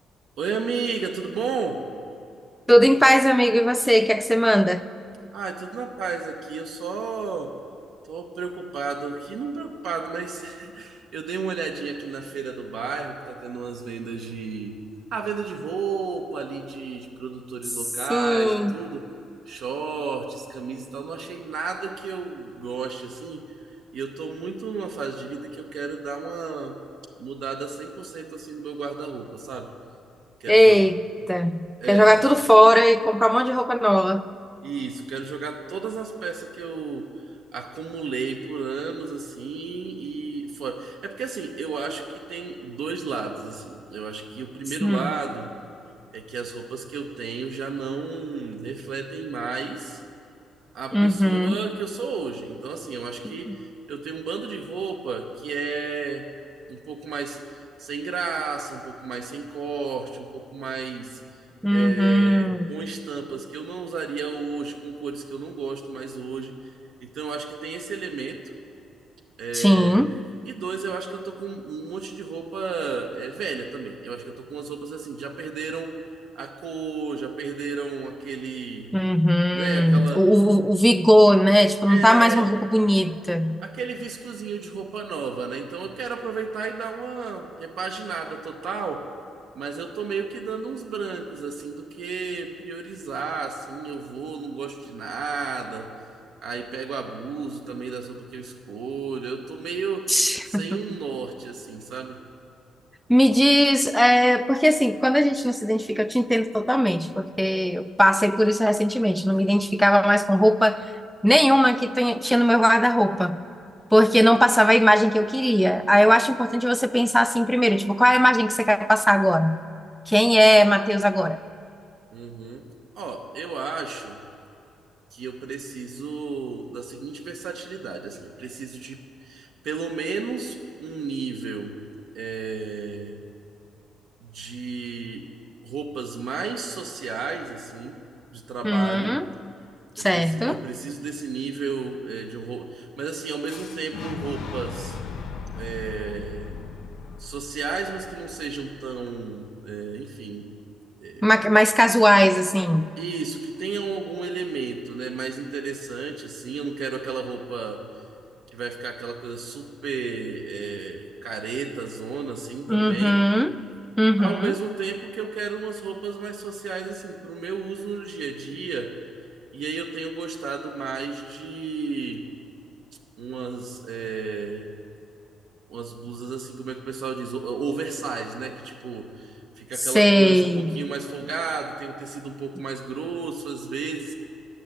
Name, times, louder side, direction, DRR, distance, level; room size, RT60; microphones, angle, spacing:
voice 1, 0.4-1.8 5.3-7.5 8.1-14.8 15.1-19.0 19.5-23.5 23.9-26.8 27.2-29.7 30.4-30.8 31.8-32.1 34.6-37.1 37.5-45.5 46.1-50.0 50.7-56.3 56.7-61.2 61.7-66.7 67.0-68.4 69.4-70.0 70.4-75.9 76.4-78.9 79.5-80.3 81.9-82.5 83.6-89.0 89.5-95.9 96.4-102.2 122.1-122.6 123.0-124.2 125.1-131.8 132.1-133.2 134.2-135.2 135.6-138.0 138.3-139.2 140.0-145.0 145.6-146.5 147.2-150.5 151.0-151.3 153.0-157.9 158.5-163.2 164.2-168.9 169.5-172.2 173.2-174.7 175.7-184.1, right 5 dB, 75° right, 3 dB, 0.7 m, -32 dB
voice 2, 2.7-4.8 18.1-18.8 30.5-31.0 31.3-34.2 44.8-45.1 50.9-51.6 53.2-53.6 61.6-62.7 69.5-70.1 78.9-83.6 100.1-100.8 103.1-110.8 111.2-113.4 113.9-119.6 120.1-121.4 138.6-139.3 140.0-140.6 151.2-152.9 162.7-163.5 164.0-164.5 179.9-180.8, equal, ahead, 12 dB, 0.4 m, -19 dB
Fire / Explosion, 143.5-149.3, left 5 dB, 80° left, 0.7 m, -38 dB
9.1 x 5.9 x 7.6 m, 2.6 s
cardioid pair, 90°, 0 cm